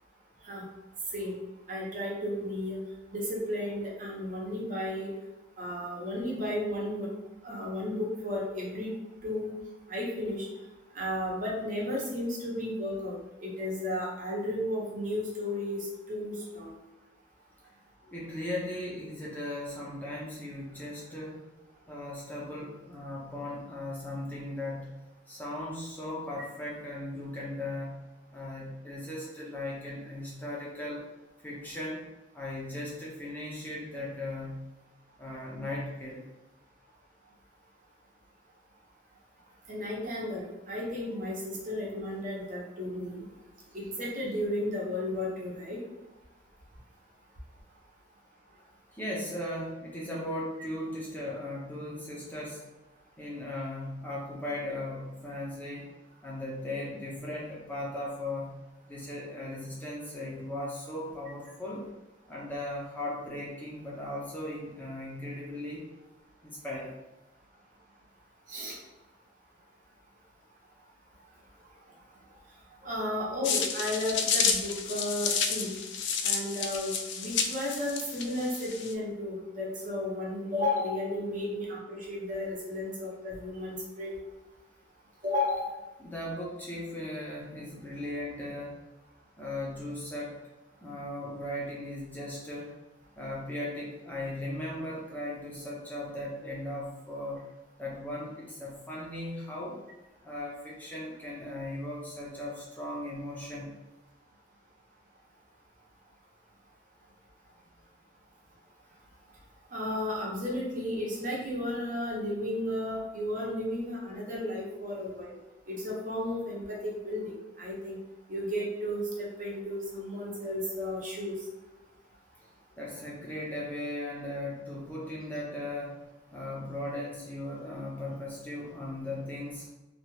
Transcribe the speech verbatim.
Huh, same. I try to be disciplined and only buy uh, only buy one bo- uh, one book for every two I finish, uh, but never seems to be work out. It is the allure of new stories too strong. It really is that uh, sometimes you just uh, stumble uh, upon uh, something that sounds so perfect and you can uh, uh, resist like an historical fiction. I just finished it that uh, uh, Nightingale. A Nightingale. I think my sister recommended that to me. It's set during the World War Two, right? Yes, uh, it is about two, tis- uh, two sisters in uh, occupied uh, fancy and their different path of uh, resi- uh, resistance. It was so powerful and uh, heartbreaking, but also in, uh, incredibly inspiring. Uh, oh, I love that book uh, too. And uh, which was a similar setting and tone. That's uh, one book really made me appreciate the resilience of the human spirit. The book chief uh, is brilliant. Uh, uh, Jusek uh, writing is just uh, poetic. I remember crying to such of that end of uh, that one. It's a funny how uh, fiction can uh, evoke such of strong emotion. Uh, absolutely, it's like you are uh, living. Uh, you are living another life for a while. It's a form of empathic building. I think you get to step into someone else's uh, shoes. That's a great way and uh, to put in that uh, uh, broadens your uh, perspective on the things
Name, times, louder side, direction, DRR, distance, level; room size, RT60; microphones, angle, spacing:
voice 1, 1.7-2.8 3.1-5.1 5.6-7.1 7.4-8.9 9.2-9.5 9.9-10.5 10.9-16.7 39.7-43.2 43.7-45.8 68.5-68.8 72.8-75.7 76.2-84.1 85.2-85.7 109.7-115.4 115.7-118.0 118.3-121.3, left 1 dB, 45° right, -3 dB, 0.8 m, -33 dB
voice 2, 18.0-21.4 21.9-25.0 25.3-28.0 28.3-31.1 31.4-32.0 32.3-34.7 35.2-36.2 48.9-52.6 53.2-55.9 56.2-58.6 58.9-61.9 62.3-65.9 66.4-66.9 86.0-88.8 89.4-90.4 90.8-92.8 93.2-97.4 97.8-99.8 100.2-103.7 122.8-126.0 126.3-129.7, left 1 dB, 10° left, -5 dB, 0.5 m, -37 dB
sound 1, 73.4-78.9, left 6 dB, 70° left, 0.3 m, -30 dB
2.8 x 2.3 x 3.1 m, 1.1 s
head